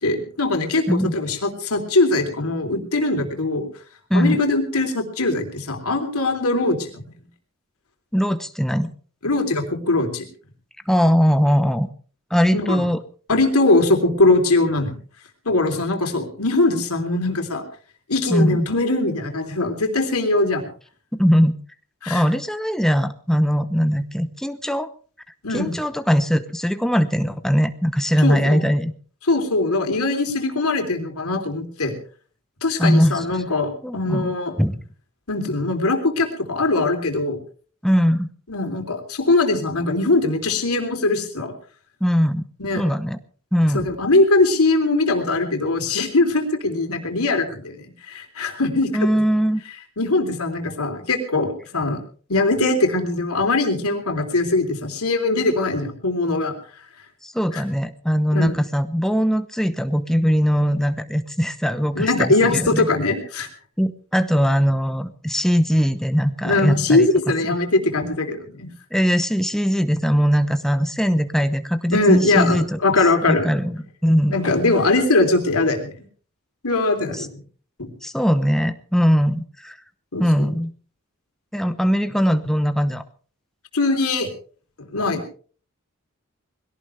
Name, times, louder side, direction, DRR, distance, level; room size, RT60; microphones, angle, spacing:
voice 1, 0.0-3.7 4.1-6.9 9.2-10.2 12.5-12.8 13.3-15.0 15.4-17.6 18.1-20.7 22.0-22.2 25.4-25.7 28.2-28.6 29.3-31.9 32.6-34.5 35.3-37.4 38.5-41.5 42.6-42.8 43.7-49.1 50.0-52.0 52.3-56.6 57.5-57.6 58.3-58.6 61.9-63.5 66.4-68.7 71.9-73.5 74.3-76.0 76.6-77.4 77.8-77.9 80.1-80.5 83.7-84.3 84.8-85.2, left 2 dB, 85° left, 5 dB, 3.3 m, -21 dB
voice 2, 4.1-4.4 8.1-8.9 10.9-11.9 12.3-13.0 18.3-18.7 21.1-21.6 22.1-24.9 25.5-28.9 32.8-33.2 33.8-34.3 34.6-34.8 37.8-38.3 42.0-42.4 42.8-43.2 43.5-43.9 48.9-49.6 57.2-62.9 63.8-67.6 68.9-72.8 73.3-74.4 77.1-77.3 78.0-79.8 80.2-80.7 81.5-83.0, equal, ahead, 10 dB, 0.9 m, -20 dB
21.5 x 17.0 x 3.4 m, 0.42 s
head